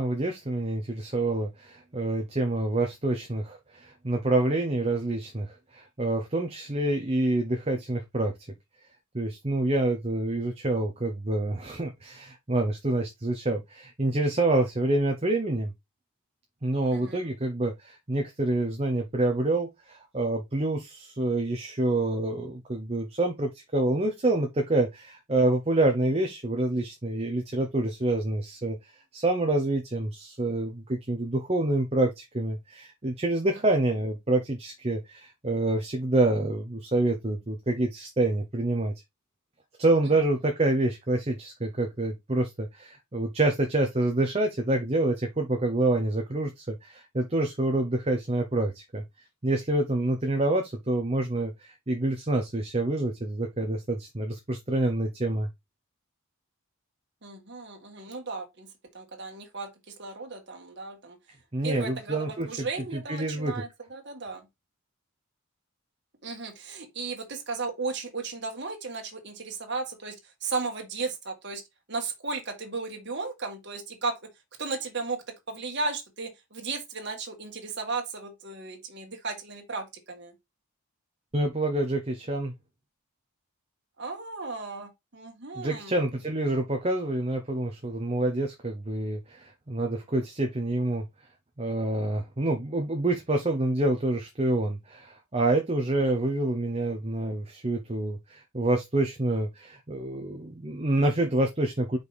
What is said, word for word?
В детстве меня интересовала э, тема восточных направлений различных, э, в том числе и дыхательных практик. То есть, ну, я это изучал как бы, ладно, что значит изучал? Интересовался время от времени, но в Мгм. итоге как бы некоторые знания приобрел, а, плюс э, еще как бы сам практиковал. Ну и в целом это такая э, популярная вещь в различной литературе, связанной с саморазвитием, с э, какими-то духовными практиками. И через дыхание практически э, всегда советуют вот какие-то состояния принимать. В целом даже вот такая вещь классическая, как, э, просто вот часто-часто задышать и так делать до тех пор, пока голова не закружится. Это тоже своего рода дыхательная практика. Если в этом натренироваться, то можно и галлюцинации у себя вызвать. Это такая достаточно распространенная тема. Мгм, мгм. Ну да, в принципе, там, когда нехватка кислорода, там, да, там, Не, первое- это тут в данном случае пе головокружение пе там переизбыток. начинается. Да-да-да. Мгм. И вот ты сказал, очень-очень давно этим начал интересоваться, то есть с самого детства. То есть насколько ты был ребенком, то есть и как, э, кто на тебя мог так повлиять, что ты в детстве начал интересоваться вот, э, этими дыхательными практиками? Ну, я полагаю, Джеки Чан. А, Джеки мгм. Чана по телевизору показывали, но я подумал, что вот он молодец, как бы, и надо в какой-то степени ему, а, ну, б б быть способным делать то же, что и он. А это уже вывело меня на всю эту восточную, э, на всю эту восточную куль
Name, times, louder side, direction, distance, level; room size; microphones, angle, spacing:
voice 1, 0.0-8.3 9.1-15.7 16.6-38.9 39.8-49.0 49.4-55.5 61.5-62.7 62.9-63.5 81.3-82.5 85.5-91.0 91.6-102.0, right 2 dB, 25° right, 0.9 m, -27 dB
voice 2, 57.2-61.2 61.6-64.5 66.2-71.6 71.9-74.2 74.6-80.3 84.0-85.9 96.0-96.2, right 4 dB, 50° right, 1.9 m, -35 dB
5.2 x 5.1 x 4.0 m
head